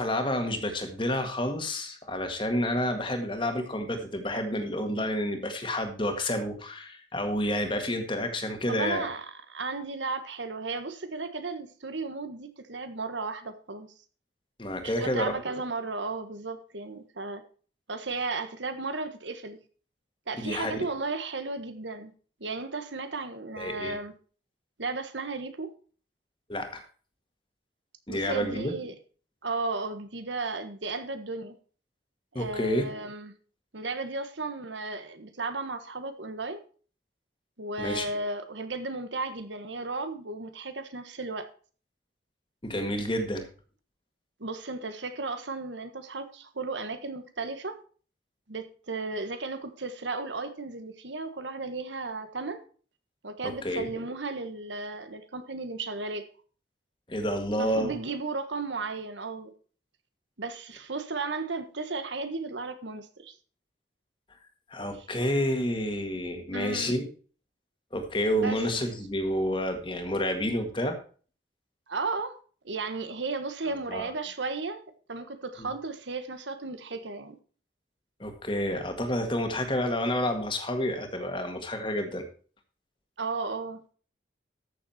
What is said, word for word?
العبها مش بتشد لها خالص علشان انا بحب الالعاب الكومبetitive، بحب الاونلاين ان يبقى في حد واكسبه، او يعني يبقى في انتراكشن كده طب انا يعني. عندي لعب حلو. هي بص كده كده الستوري مود دي بتتلعب مرة واحدة وخلاص. ما مش كده هتقعد تلعبها كده. كذا مرة، اه بالظبط يعني ف بس هي هتتلعب مرة وتتقفل. لا، في دي حاجات حقيقة. والله حلوة جدا. يعني انت سمعت عن زي ايه؟ آه، لعبة اسمها ريبو؟ لا، دي بص هي لعبة دي جديدة. اه اه جديدة، دي قلب الدنيا. اوكي. آم، اللعبة دي اصلا آه، بتلعبها مع اصحابك اونلاين و... ماشي. وهي بجد ممتعة جدا. هي رعب ومضحكة في نفس الوقت. جميل جدا. بص انت الفكرة اصلا ان انت واصحابك تدخلوا اماكن مختلفة، بت... زي كأنكم بتسرقوا الايتمز اللي فيها، وكل واحدة ليها تمن، وكانت اوكي. بتسلموها لل... للكومباني اللي مشغلاكوا. ايه ده، فالمفروض الله. بتجيبوا رقم معين اه بس في وسط بقى ما انت بتسرق الحاجات دي بيطلع لك مونسترز. اوكي امم ماشي. اوكي، بس والمونسترز بيبقوا يعني مرعبين وبتاع. اه اه يعني هي بص هي مرعبة اه. شوية، انت ممكن تتخض، بس هي في نفس الوقت مضحكة يعني. اوكي، اعتقد هتبقى مضحكة بقى، لو انا بلعب مع اصحابي هتبقى مضحكة جدا. اه اه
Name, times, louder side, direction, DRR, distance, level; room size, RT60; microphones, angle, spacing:
voice 1, 0.0-9.0 14.6-15.4 20.4-20.9 23.6-24.0 26.5-26.8 28.1-28.7 32.3-32.8 37.8-38.1 42.6-43.5 53.4-53.9 57.1-57.9 64.7-67.1 67.9-71.0 73.9-74.1 75.6-75.7 78.2-82.2, left 1 dB, 25° left, 5 dB, 1.8 m, -29 dB
voice 2, 8.7-13.9 14.8-17.4 17.9-19.6 20.3-22.1 22.4-24.1 24.8-25.7 28.1-28.9 29.4-31.6 32.3-33.3 33.7-36.6 37.6-41.5 44.4-47.8 48.5-52.6 53.2-56.3 57.6-59.5 60.4-63.3 66.5-66.9 68.3-68.6 71.9-72.4 72.6-74.8 75.1-77.4 83.2-83.8, right 3 dB, 85° right, 9 dB, 1.4 m, -34 dB
13.5 x 6.8 x 4.4 m, 0.40 s
head